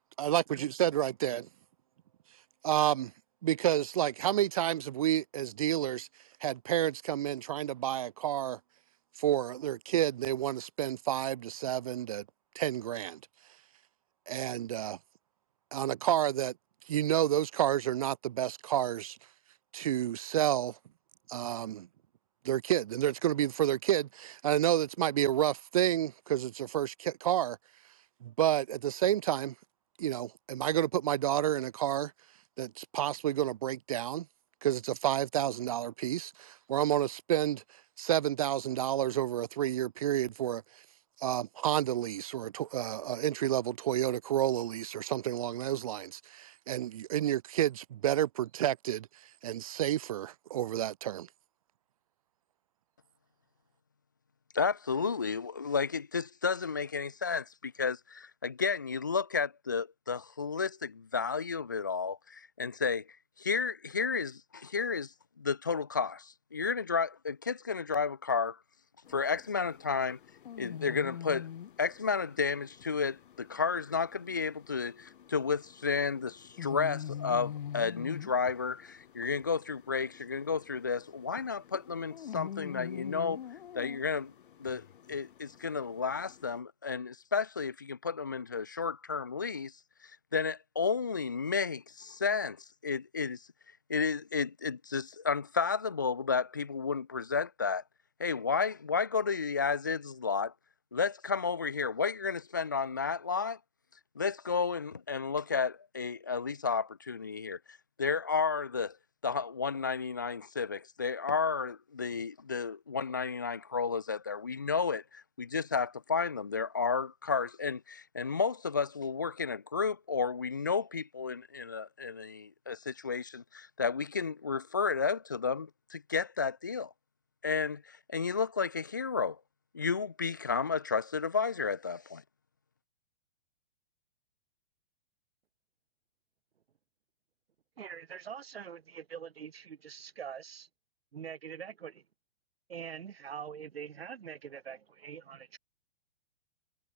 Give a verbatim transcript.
I like what you said right there. Um, because like how many times have we as dealers had parents come in trying to buy a car for their kid and they want to spend five to seven to ten grand and uh, on a car that you know those cars are not the best cars to sell um, their kid and it's going to be for their kid. And I know this might be a rough thing because it's their first ki- car, but at the same time, you know, am I going to put my daughter in a car that's possibly going to break down because it's a five thousand dollars piece, or I'm going to spend seven thousand dollars over a three-year period for a uh, Honda lease or a, to- uh, a entry-level Toyota Corolla lease or something along those lines, and y- and your kid's better protected and safer over that term. Absolutely. Like it just doesn't make any sense because again, you look at the the holistic value of it all and say, here here is here is the total cost. You're going to drive a kid's going to drive a car for X amount of time. It- They're going to put X amount of damage to it. The car is not going to be able to to withstand the stress of a new driver. You're going to go through brakes, you're going to go through this. Why not put them into something that you know that you're going to the it, it's going to last them, and especially if you can put them into a short-term lease, then it only makes sense. It, it is it is it it's just unfathomable that people wouldn't present that. Hey, why why go to the as-is lot? Let's come over here. What you're going to spend on that lot? Let's go and, and look at a, a lease opportunity here. There are the the one ninety-nine Civics. They are the the one ninety-nine Corollas out there. We know it. We just have to find them. There are cars, and and most of us will work in a group, or we know people in in a in a, a situation that we can refer it out to them to get that deal. And and you look like a hero. You become a trusted advisor at that point. Henry, there's also the ability to discuss negative equity and how if they have negative equity on a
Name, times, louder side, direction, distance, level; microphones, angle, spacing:
voice 1, 0.2-1.5 2.6-3.1 3.4-6.1 6.4-8.6 9.2-12.2 12.5-13.2 14.3-15.0 15.7-16.5 16.9-19.2 19.7-20.8 21.3-21.9 22.4-27.6 28.2-29.5 30.0-32.1 32.6-34.3 34.6-37.6 38.0-40.6 41.2-49.1 49.4-51.3, right 12 dB, 35° right, 1.0 m, -30 dB
voice 2, 54.5-63.0 63.4-68.6 69.1-70.2 70.6-71.5 71.8-83.4 83.7-84.3 84.6-89.7 90.3-92.6 92.8-93.4 93.9-97.8 98.2-100.5 100.9-103.6 104.2-107.6 108.0-109.0 109.2-126.9 127.4-129.4 129.7-132.2, left 5 dB, 20° left, 0.3 m, -32 dB
sound 1, 69.0-86.6, left 9 dB, 60° left, 2.4 m, -45 dB
voice 3, 137.8-140.7 141.1-142.0 142.7-145.6, right 8 dB, 85° right, 5.1 m, -44 dB
hypercardioid pair, 175°, 29 cm